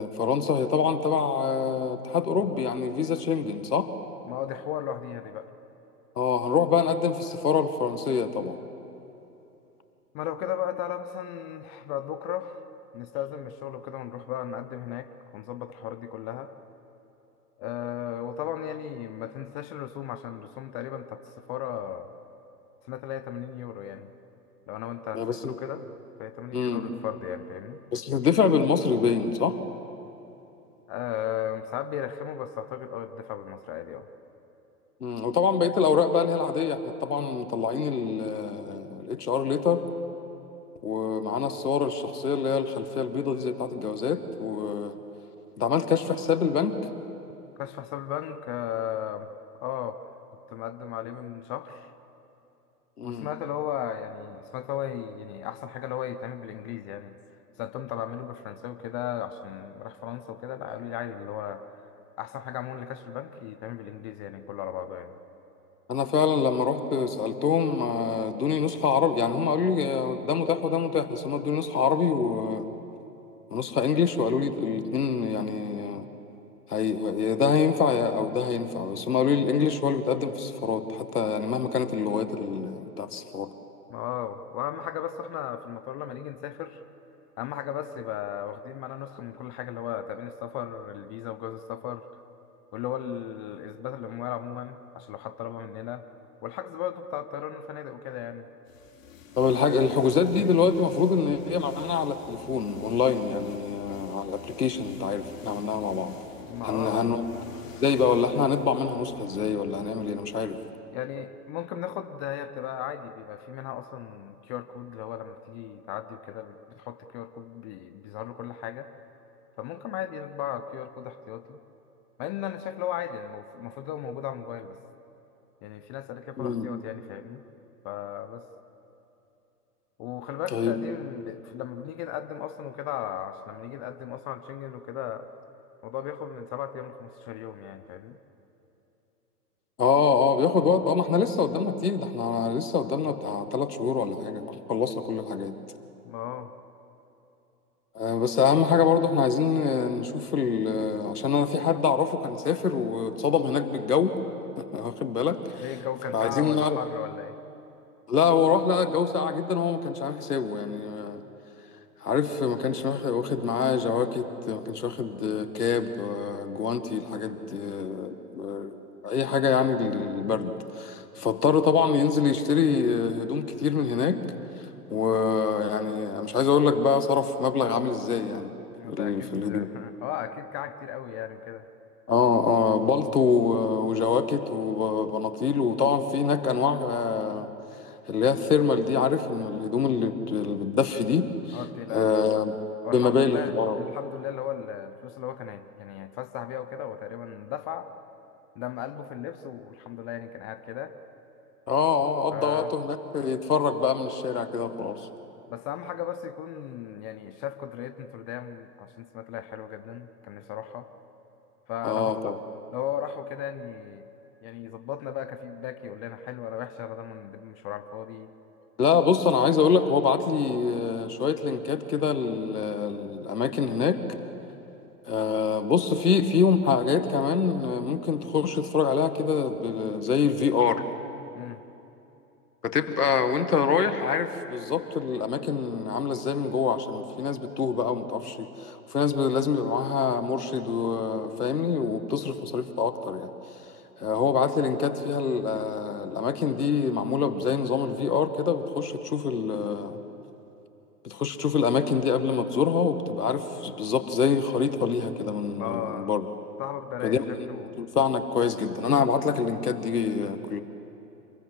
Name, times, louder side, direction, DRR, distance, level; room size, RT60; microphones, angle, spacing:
voice 1, 0.0-3.9 6.2-8.6 25.1-25.6 26.5-26.9 27.9-29.6 35.0-39.8 40.8-44.9 45.6-46.8 53.0-53.3 65.9-72.6 73.5-76.1 76.7-83.5 99.4-106.1 106.6-107.2 107.8-110.6 126.4-126.7 130.5-130.7 139.8-145.5 148.0-154.1 154.7-155.6 156.1-156.8 158.1-161.2 162.0-168.8 169.0-174.2 174.9-178.5 178.8-179.7 182.1-187.5 188.1-191.6 191.9-192.6 192.9-193.8 201.7-205.0 211.8-212.4 218.8-224.0 225.1-230.8 232.6-243.3 244.0-250.0 251.0-256.3 257.0-257.5 257.8-260.6, left 6 dB, 70° left, 9 dB, 2.0 m, -25 dB
voice 2, 4.3-5.5 10.1-12.6 12.9-16.5 17.6-22.1 22.9-24.1 24.7-25.8 26.2-27.8 30.9-34.1 47.6-49.3 49.6-50.0 50.5-51.9 53.0-57.2 57.6-61.6 62.2-65.2 83.9-86.8 87.4-92.1 92.7-96.0 96.4-98.5 106.4-107.0 110.9-118.9 119.6-121.6 122.2-124.8 125.6-127.4 127.8-128.4 130.0-135.3 135.8-138.2 146.0-146.5 155.6-157.4 178.7-181.7 191.5-192.2 192.8-197.9 198.6-200.9 202.3-202.7 205.5-210.9 211.7-212.3 212.7-214.1 214.4-218.3 231.3-231.6 255.6-256.1 256.6-257.8, left 11 dB, 20° left, 10 dB, 0.6 m, -35 dB
sound 1, 98.7-110.6, left 6 dB, 55° left, 4.8 m, -46 dB
27.0 x 21.0 x 7.6 m, 2.9 s
figure-of-eight pair, 115°, 48 cm